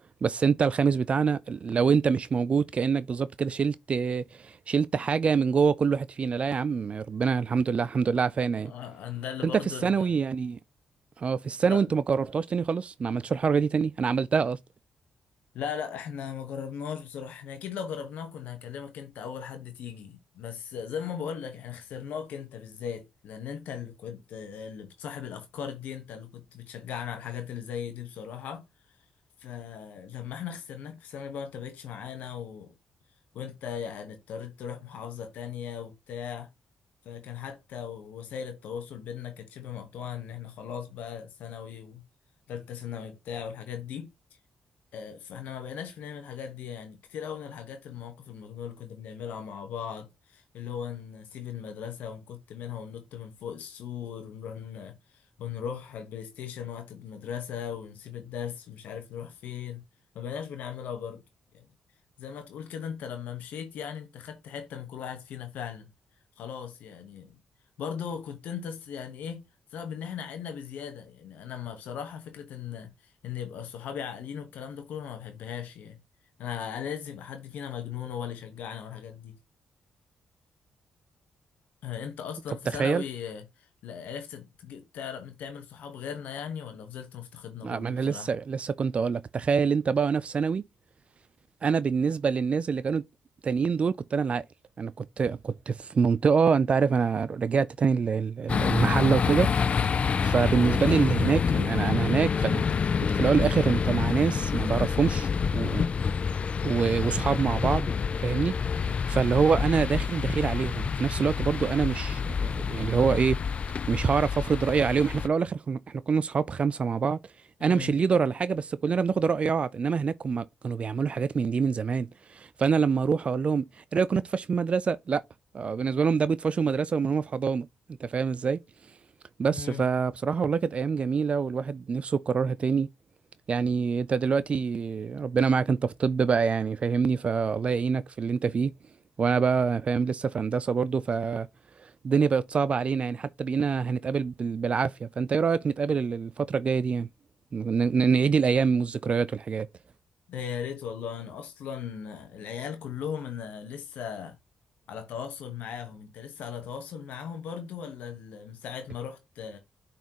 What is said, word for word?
بس انت الخامس بتاعنا لو انت مش موجود كأنك بالظبط كده شلت شلت حاجة من جوه كل واحد فينا. لا يا عم، ربنا الحمد لله الحمد لله عافانا يعني. آه، أنا ده اللي انت في برضه الثانوي ال... يعني، اه في الثانوي لا انتوا ما قررتوش تاني خالص؟ ما عملتش الحركة دي تاني؟ انا عملتها اصلا. لا لا، احنا ما جربناهاش بصراحة. احنا اكيد لو جربناها كنا هنكلمك انت اول حد تيجي، بس زي ما بقول لك احنا خسرناك انت بالذات، لان انت اللي كنت اللي بتصاحب الافكار دي، انت اللي كنت بتشجعنا على الحاجات اللي زي دي بصراحة. فلما احنا خسرناك في ثانوي بقى انت بقيتش معانا و... وانت يعني اضطريت تروح محافظة تانية وبتاع. فكان حتى وسائل التواصل بيننا كانت شبه مقطوعة، ان احنا خلاص بقى ثانوي وتالتة ثانوي بتاع والحاجات دي. آه، فاحنا ما بقيناش بنعمل الحاجات دي يعني كتير أوي من الحاجات، المواقف المجنونة اللي كنا بنعملها مع بعض، اللي هو نسيب المدرسة ونكت منها وننط من فوق السور ونروح ن- ونروح البلاي ستيشن وقت المدرسة ونسيب الدرس ومش عارف نروح فين. ما بقيناش بنعملها برضه يعني. زي ما تقول كده، انت لما مشيت يعني انت خدت حتة من كل واحد فينا فعلا. خلاص يعني. برضه كنت انت س- يعني ايه سبب ان احنا عدنا بزيادة يعني. انا ما بصراحة فكرة ان ان يبقى صحابي عاقلين والكلام ده كله أنا ما بحبهاش يعني. انا لازم يبقى حد فينا مجنون هو اللي يشجعنا والحاجات دي. آه، انت اصلا طب في تخيل. ثانوي آه، لا- عرفت تج- تعرف تعمل صحاب غيرنا يعني، ولا فضلت مفتقدنا آه، ما برضو انا لسه بصراحة؟ لسه كنت اقول لك، تخيل انت بقى وانا في ثانوي، انا بالنسبة للناس اللي كانوا تانيين دول كنت انا العاقل. انا كنت كنت في منطقة، انت عارف انا رجعت تاني ال- ال- المحلة وكده. فبالنسبة لي اللي هناك، انا انا هناك في الاول والاخر انت مع ناس ما تعرفهمش و- وصحاب مع بعض، فاهمني؟ فاللي هو انا داخل دخيل عليهم في نفس الوقت برضو، انا مش اللي هو ايه، مش هعرف افرض رايي عليهم. احنا في الاول والاخر كنا- احنا كنا صحاب خمسه مع بعض. انا مش امم. الليدر ولا حاجه، بس كلنا بناخد راي بعض. انما هناك هم كانوا بيعملوا حاجات من دي من زمان. فانا لما اروح اقول لهم ايه رايكم نتفش في المدرسه، لا، آه، بالنسبه لهم ده بيتفشوا المدرسه وهم هم في حضانه. انت فاهم ازاي؟ بس امم. فبصراحه والله كانت ايام جميله، والواحد نفسه يكررها تاني. يعني انت دلوقتي ربنا معاك، انت في طب بقى يعني، فاهمني؟ فالله يعينك في اللي انت فيه. وانا بقى فاهم لسه في هندسة برضو، فالدنيا بقت صعبة علينا يعني، حتى بقينا هنتقابل بال- بالعافية. فانت ايه رأيك نتقابل ال- الفترة الجاية دي يعني، ن- ن- نعيد الايام والذكريات والحاجات. ده يا ريت والله. انا اصلا العيال كلهم انا لسه على تواصل معاهم. انت لسه على تواصل معاهم برضو، ولا ال- من ساعة ما رحت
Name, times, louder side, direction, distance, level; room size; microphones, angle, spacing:
voice 1, 0.2-8.7 9.4-9.5 9.8-10.6 11.2-14.6 82.8-83.0 87.6-90.6 91.6-93.0 93.4-94.4 94.8-99.9 100.2-105.8 106.6-107.9 108.2-108.5 108.8-113.4 113.9-117.2 117.6-125.2 125.5-127.7 128.0-128.6 129.4-132.9 133.5-138.7 139.2-141.5 141.8-147.1 147.5-149.7, right 5 dB, 50° right, 0.3 m, -26 dB
voice 2, 8.6-10.2 11.7-11.9 15.5-28.6 29.4-32.7 33.3-36.5 37.0-42.0 42.5-44.1 44.9-59.8 60.1-61.2 61.5-61.7 62.2-65.9 66.4-67.4 67.8-69.4 69.7-76.0 76.4-79.4 81.8-88.3 117.6-118.0 129.5-129.8 150.3-154.4 154.9-159.6, left 8 dB, 80° left, 1.1 m, -38 dB
sound 1, 98.5-115.3, left 6 dB, 50° left, 0.3 m, -27 dB
9.1 x 4.2 x 2.9 m
supercardioid pair, 50°, 3 cm